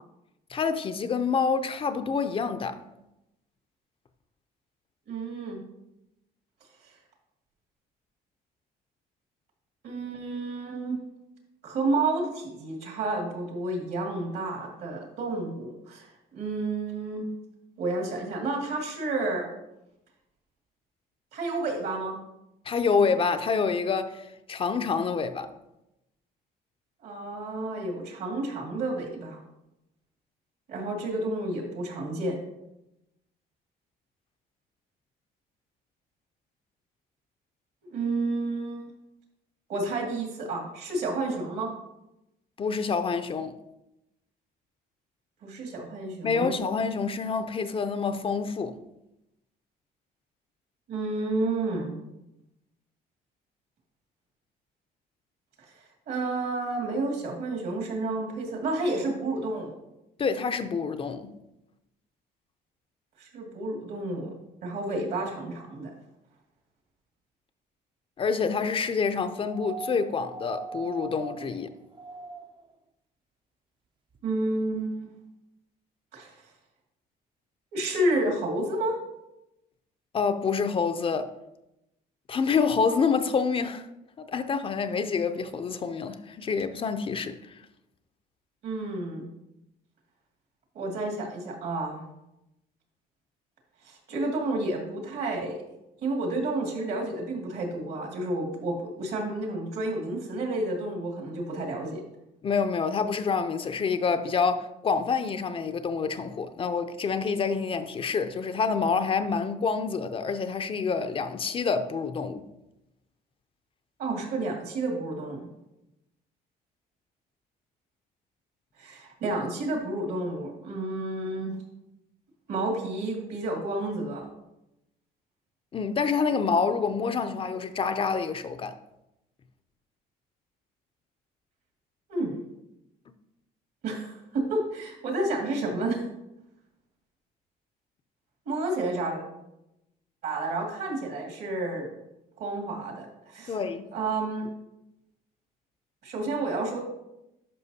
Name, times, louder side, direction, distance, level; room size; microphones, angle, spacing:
voice 1, 0.5-2.8 22.7-25.5 42.6-43.5 46.2-48.8 60.2-61.3 68.2-71.7 80.1-81.3 82.3-83.9 84.2-87.6 102.4-112.4 125.7-128.8 143.5-143.9, left 5 dB, 30° left, 0.5 m, -27 dB
voice 2, 5.1-5.6 9.8-11.0 11.6-17.3 17.8-19.5 21.3-22.2 27.0-29.4 30.7-32.3 37.9-38.9 39.7-41.7 45.4-46.5 50.9-51.9 56.1-59.7 63.2-64.3 64.6-65.9 74.2-75.1 76.1-76.3 77.7-79.0 88.6-89.3 90.8-92.0 93.8-95.6 96.0-102.0 114.0-115.4 118.8-121.5 122.5-124.3 132.1-132.3 133.8-136.0 138.5-139.2 140.2-141.9 142.4-143.6 143.9-144.5 146.0-146.8, right 2 dB, 70° right, 2.1 m, -30 dB
sound 1, 69.5-72.7 74.1-74.2, right 4 dB, 30° right, 0.4 m, -40 dB
11.0 x 5.4 x 2.7 m
cardioid pair, 110°, 17 cm